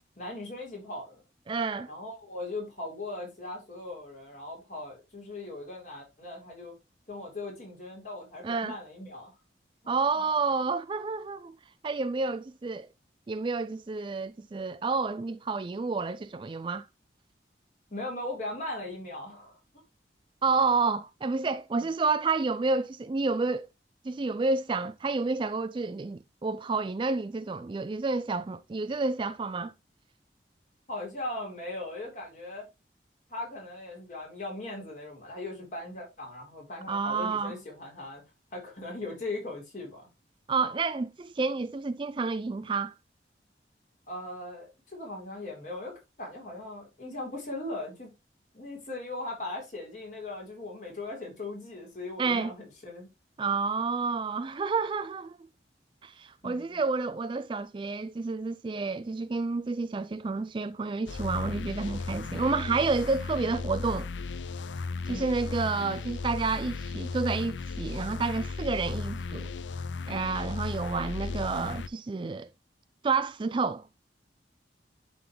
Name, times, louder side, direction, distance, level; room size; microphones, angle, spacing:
voice 1, 0.2-1.2 1.9-6.7 7.1-9.3 9.8-10.3 17.9-19.6 21.8-21.9 30.9-32.7 33.3-38.2 38.5-40.1 44.1-48.1 48.5-53.1 56.4-56.8 65.1-65.3, left 2 dB, 45° left, 4.0 m, -39 dB
voice 2, 1.5-1.9 8.4-8.8 9.9-11.5 11.8-12.9 13.3-16.9 20.4-23.7 24.0-29.7 36.9-37.5 40.5-42.9 52.2-52.5 53.4-55.4 56.0-64.1 65.1-69.5 70.1-72.5 73.0-73.8, right 4 dB, 25° right, 0.3 m, -29 dB
sound 1, 61.1-71.9, left 4 dB, 90° left, 0.5 m, -35 dB
11.0 x 3.9 x 3.1 m
head